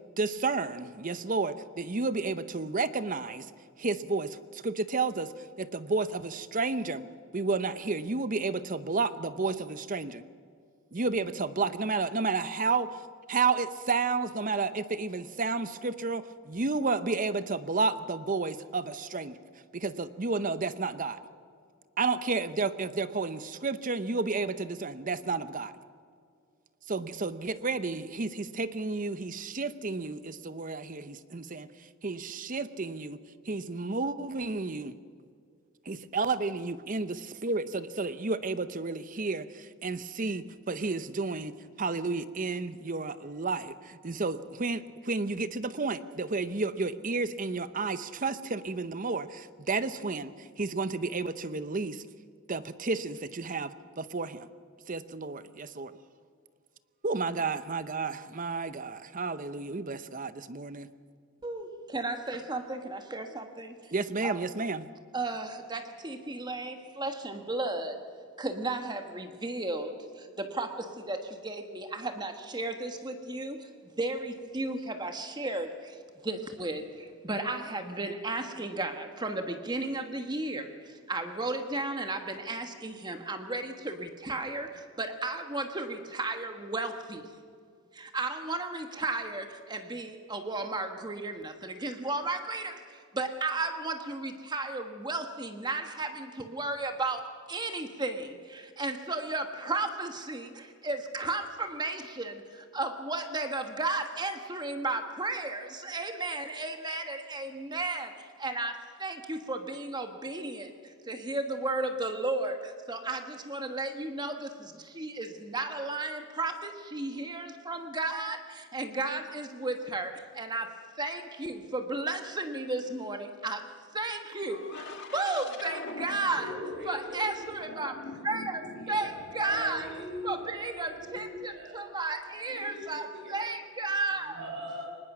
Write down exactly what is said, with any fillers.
discern, yes, Lord, that you will be able to recognize his voice. Scripture tells us that the voice of a stranger we will not hear. You will be able to block the voice of a stranger. You will be able to block it, no matter, no matter how how it sounds, no matter if it even sounds scriptural, you will be able to block the voice of a stranger, because the, you will know that's not God. I don't care if they're if they're quoting scripture, you will be able to discern that's not of God. So so get ready. He's he's taking you, he's shifting you, is the word I hear he's I'm saying. He's shifting you, he's moving you, he's elevating you in the spirit so that, so that you are able to really hear and see what he is doing, hallelujah, in your life. And so when when you get to the point that where your, your ears and your eyes trust him even the more, that is when he's going to be able to release the petitions that you have before him, says the Lord. Yes, Lord. Oh, my God, my God, my God. Hallelujah. We bless God this morning. Can I say something? Can I share something? Yes, ma'am. Yes, ma'am. Uh, Doctor T P Lane, flesh and blood could not have revealed the prophecy that you gave me. I have not shared this with you. Very few have I shared this with. But I have been asking God from the beginning of the year. I wrote it down and I've been asking him, I'm ready to retire, but I want to retire wealthy. I don't want to retire and be a Walmart greeter, nothing against Walmart greeters, but I want to retire wealthy, not having to worry about anything. And so your prophecy is confirmation of what they of God answering my prayers. Amen, amen, and amen. And I thank you for being obedient to hear the word of the Lord. So I just want to let you know this is she is not a lying prophet. She hears from God, and God is with her. And I thank you for blessing me this morning. I thank you. Woo! Thank God for answering my prayers. Thank God for being attentive to my ears. I thank God.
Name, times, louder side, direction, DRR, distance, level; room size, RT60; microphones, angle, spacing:
voice 1, 0.2-3.5 3.8-7.0 7.3-10.2 10.9-13.0 13.3-19.4 19.7-21.2 22.0-25.7 26.9-31.7 32.0-33.2 33.5-34.9 35.9-41.5 41.8-52.0 52.5-54.5 54.9-55.9 57.0-60.9 63.9-64.9, right 3 dB, 40° right, 13 dB, 0.7 m, -31 dB
voice 2, 61.4-63.7 64.2-64.4 65.1-68.0 68.4-73.7 74.0-76.0 76.2-87.3 87.9-123.7 123.9-126.5 126.9-128.0 128.2-128.6 128.9-129.9 130.2-134.4, right 2 dB, 20° right, 6 dB, 1.4 m, -34 dB
sound 1, 124.5-127.0 127.3-131.2 132.9-133.0, left 3 dB, 50° left, 1.5 m, -45 dB
voice 3, 126.4-127.9 128.1-131.7 132.3-133.4 134.3-134.9, equal, 55° right, -2 dB, 4.7 m, -41 dB
24.0 x 20.0 x 6.1 m, 2.1 s
head